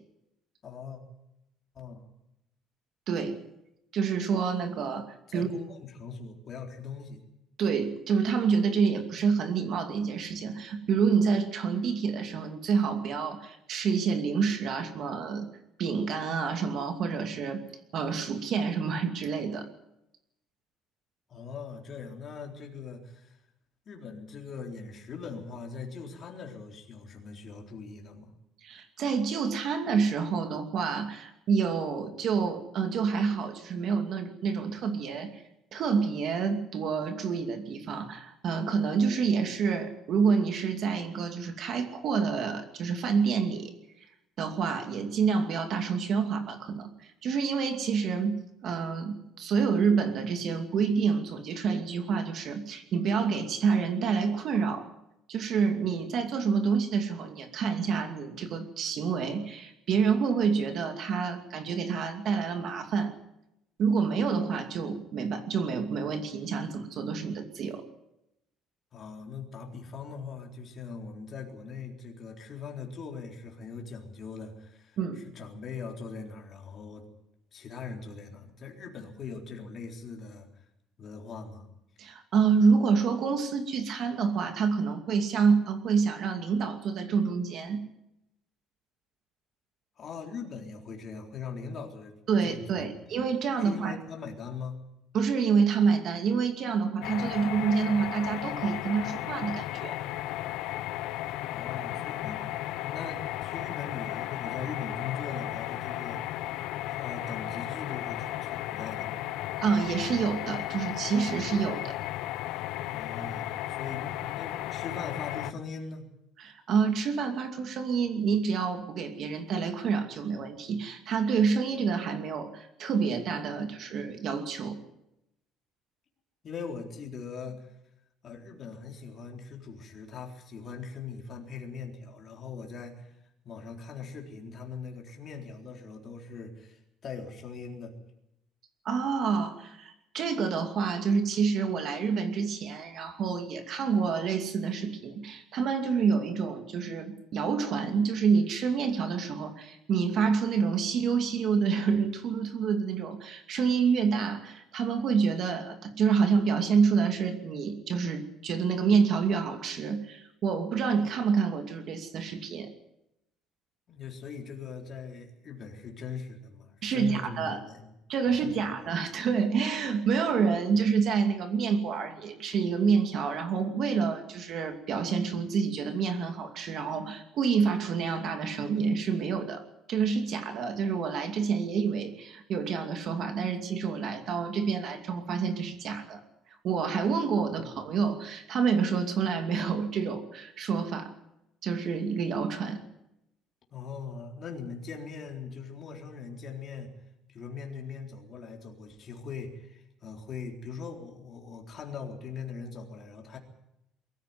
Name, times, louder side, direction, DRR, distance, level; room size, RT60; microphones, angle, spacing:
voice 1, 0.6-1.0 1.7-2.0 5.3-7.2 21.3-23.4 23.9-28.3 68.9-77.1 77.5-80.5 81.0-81.7 90.0-93.0 93.6-94.8 101.5-102.5 102.8-109.2 112.9-116.0 126.4-127.7 128.2-133.1 133.4-137.9 163.9-167.9 168.3-168.9 187.5-187.7 193.7-196.9 197.3-203.4, left 5 dB, 35° left, 1 dB, 3.9 m, -41 dB
voice 2, 3.1-3.4 3.9-5.5 7.6-15.5 15.8-17.6 17.9-19.7 28.6-35.4 35.7-43.7 44.4-54.9 55.3-63.1 63.8-67.8 75.0-75.2 82.0-87.8 92.3-93.9 95.1-100.0 109.6-111.9 116.4-124.8 138.8-162.7 166.8-167.6 168.1-179.6 179.9-186.2 186.6-191.1 191.6-192.9, right 6 dB, 45° right, 6 dB, 2.5 m, -28 dB
sound 1, 97.0-115.5, left 15 dB, 80° left, 1.0 m, -35 dB
23.0 x 15.0 x 9.6 m, 0.84 s
cardioid pair, 170°, 0 cm